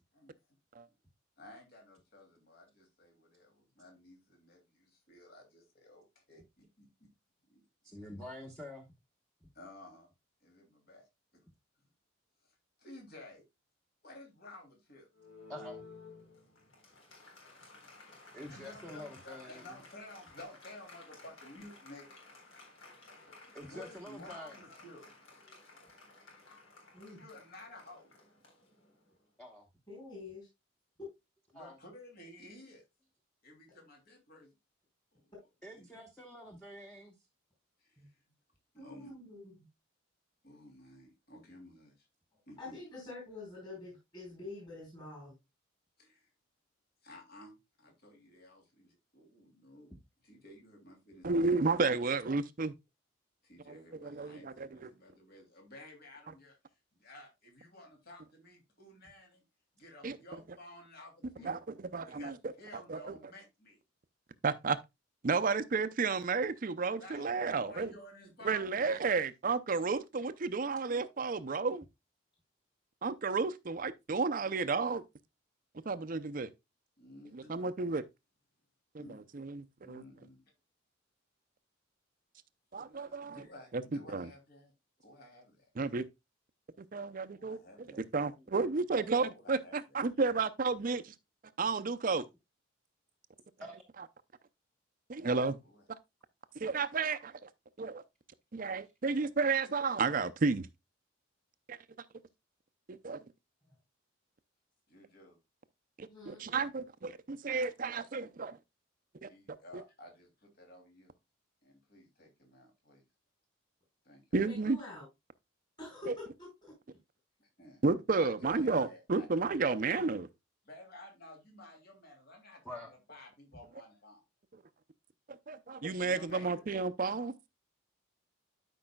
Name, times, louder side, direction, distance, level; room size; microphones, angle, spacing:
voice 1, 1.4-7.1 7.5-8.1 9.5-10.1 10.4-11.1 11.3-11.4 12.4-13.4 14.0-15.1 18.5-22.2 23.7-25.1 27.1-28.1 31.5-32.8 33.4-34.5 35.1-35.3 35.7-35.9 37.8-38.2 38.7-39.1 40.4-42.1 42.5-42.8 46.0-46.3 47.0-50.0 50.2-51.4 53.4-59.4 59.7-61.6 62.0-63.8 67.0-69.0 74.4-74.8 77.0-77.6 79.0-79.4 79.8-80.4 82.8-84.7 85.0-85.7 87.3-88.0 89.3-90.0 95.6-95.8 104.9-105.4 109.3-111.1 111.6-113.0 114.0-114.2 117.4-117.8 118.2-119.9 120.6-124.2 125.9-126.6, left 1 dB, 50° left, 2.9 m, -54 dB
voice 2, 7.8-8.9 15.5-15.8 18.3-19.8 23.5-24.5 29.4-29.7 31.5-31.7 35.6-37.2 93.6-93.8 122.6-122.9, left 1 dB, 5° left, 1.1 m, -47 dB
Applause, 15.1-29.2, left 3 dB, 80° left, 3.9 m, -55 dB
voice 3, 29.9-30.5 31.0-31.1 38.0-38.1 38.7-39.7 42.6-45.4 61.3-61.5 103.6-103.8 106.1-106.4 114.4-115.1 115.8-116.8, left 2 dB, 20° left, 4.8 m, -47 dB
voice 4, 51.2-52.7 54.0-54.9 60.0-60.2 61.4-62.3 62.7-63.2 64.4-64.8 65.2-67.9 68.4-71.8 73.0-75.0 75.9-76.5 77.3-78.0 78.9-79.0 79.3-80.0 82.7-83.4 84.1-84.3 85.8-86.0 86.9-87.6 87.9-91.1 91.6-92.3 95.1-95.6 96.6-97.5 97.8-98.0 98.5-100.7 101.7-101.8 102.9-103.2 106.0-108.6 109.2-109.3 109.7-109.8 114.3-114.8 116.1-116.2 117.8-120.3 125.3-127.3, right 4 dB, 45° right, 0.5 m, -32 dB
12.5 x 5.4 x 2.3 m
head